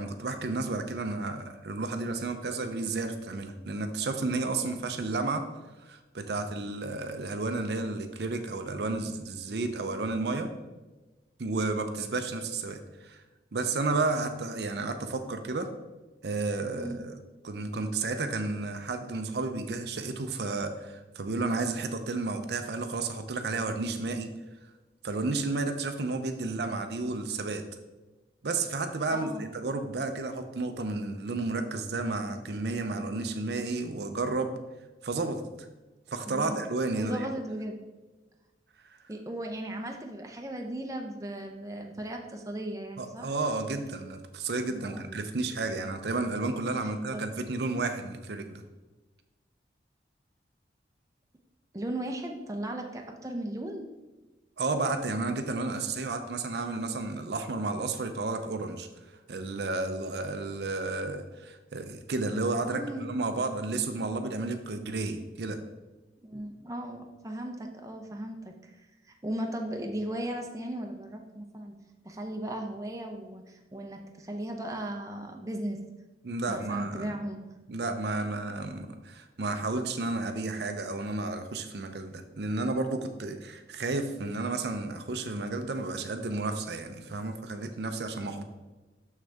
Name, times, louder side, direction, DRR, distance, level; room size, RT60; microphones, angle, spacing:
voice 1, 0.0-5.4 5.8-10.5 11.4-13.2 13.5-15.7 16.2-17.1 17.4-24.3 25.0-27.6 28.4-34.5 35.0-35.4 36.1-37.3 43.0-48.6 54.6-58.9 59.3-65.6 76.2-77.1 77.7-88.4, right 3 dB, 65° right, 7 dB, 0.6 m, -32 dB
voice 2, 16.7-17.0 26.4-26.6 29.1-29.5 36.3-36.6 37.0-37.8 39.1-43.3 44.7-45.2 47.1-47.3 51.7-53.9 62.7-63.1 66.2-71.7 72.0-75.8 76.5-77.4, right 1 dB, 20° right, 2 dB, 0.6 m, -37 dB
6.5 x 6.3 x 3.4 m, 1.2 s
head